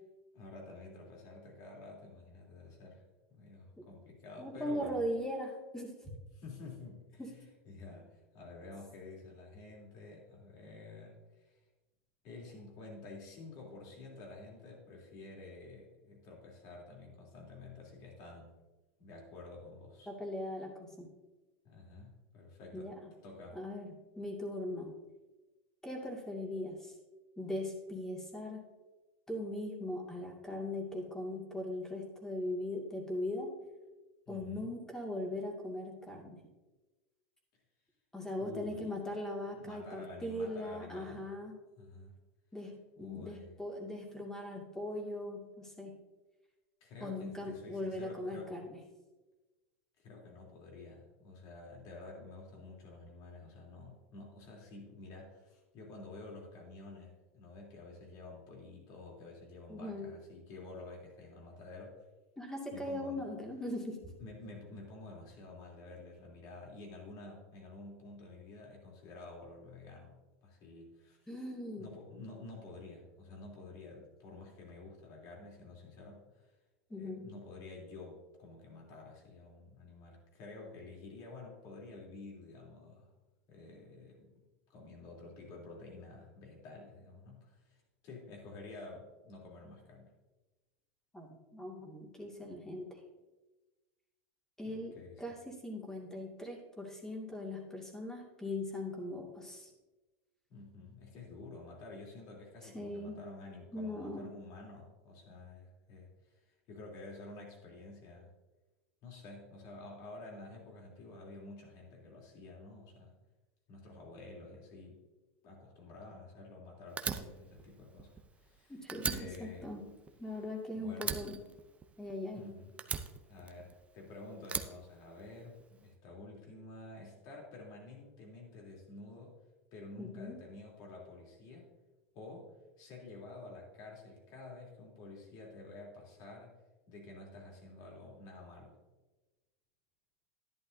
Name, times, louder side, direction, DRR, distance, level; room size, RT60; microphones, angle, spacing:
voice 1, 0.3-3.0 3.3-5.0 6.4-11.6 12.2-18.5 19.0-20.1 21.6-22.9 23.2-23.6 34.3-34.7 38.3-38.9 39.4-41.3 41.8-42.2 42.9-43.5 46.8-48.5 50.0-62.0 62.7-63.3 64.2-71.3 71.7-76.5 76.9-83.1 83.5-84.3 84.7-87.8 88.0-90.1 94.6-95.2 100.5-108.3 109.0-113.2 113.7-115.0 115.4-119.7 120.7-121.2 122.3-123.0 123.3-129.4 129.7-131.7 132.1-132.5 132.8-136.5 136.9-138.8, left 3 dB, 50° left, -2 dB, 3.5 m, -50 dB
voice 2, 4.4-6.1 7.2-7.3 20.1-21.1 22.7-22.9 23.5-24.9 25.8-26.9 27.4-28.6 29.3-33.5 34.3-36.4 38.1-41.6 42.5-45.9 47.0-48.8 59.7-60.1 62.4-64.0 71.3-71.9 76.9-77.2 91.1-93.0 94.6-99.7 102.6-103.2 103.7-104.3 118.7-119.8 120.2-121.4 122.0-122.4 130.0-130.4, left 1 dB, 5° left, 0 dB, 2.3 m, -40 dB
Fire, 117.0-118.6 118.9-120.6 121.0-122.3 122.8-123.9 124.4-125.6, right 5 dB, 15° right, 0.6 m, -39 dB
11.0 x 11.0 x 2.8 m, 1.2 s
supercardioid pair, 125°, 8 cm